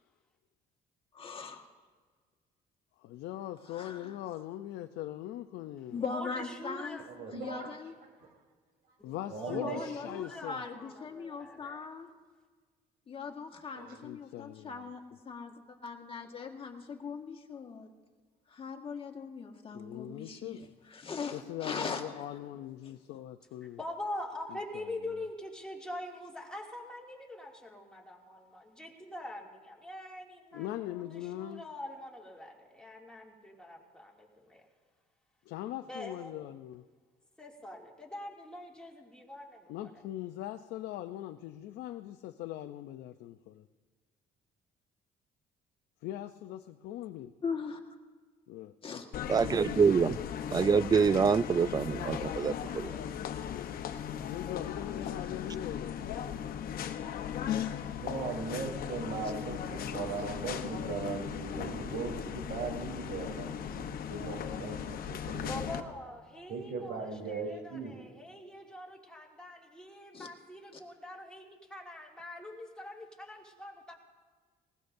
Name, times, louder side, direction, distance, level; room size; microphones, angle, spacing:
voice 1, 1.1-1.7 3.6-4.2 5.9-7.0 7.3-7.9 9.6-12.1 13.1-17.9 18.5-20.6 20.9-22.0 47.4-47.8 48.8-49.1 59.2-59.3 70.1-70.3, left 5 dB, 35° left, 1.6 m, -40 dB
voice 2, 3.0-6.0 9.0-10.6 14.0-14.9 19.7-20.6 21.3-23.8 24.5-24.6 30.5-31.6 35.5-36.8 39.7-43.7 46.0-47.3 48.5-49.6 53.5-56.0 59.3-59.4, left 13 dB, 85° left, 0.5 m, -41 dB
voice 3, 6.0-7.0 9.0-11.9 23.8-34.7 35.9-36.3 37.4-40.0 65.5-73.9, left 1 dB, 5° left, 2.4 m, -44 dB
voice 4, 7.0-7.9 9.3-10.2 13.7-14.0 58.0-66.2 66.5-68.0, right 4 dB, 70° right, 3.7 m, -39 dB
sound 1, 49.1-65.8, left 9 dB, 60° left, 0.9 m, -37 dB
voice 5, 49.3-50.2 50.5-53.0, right 6 dB, 25° right, 0.3 m, -26 dB
19.5 x 17.5 x 2.7 m
cardioid pair, 110°, 17 cm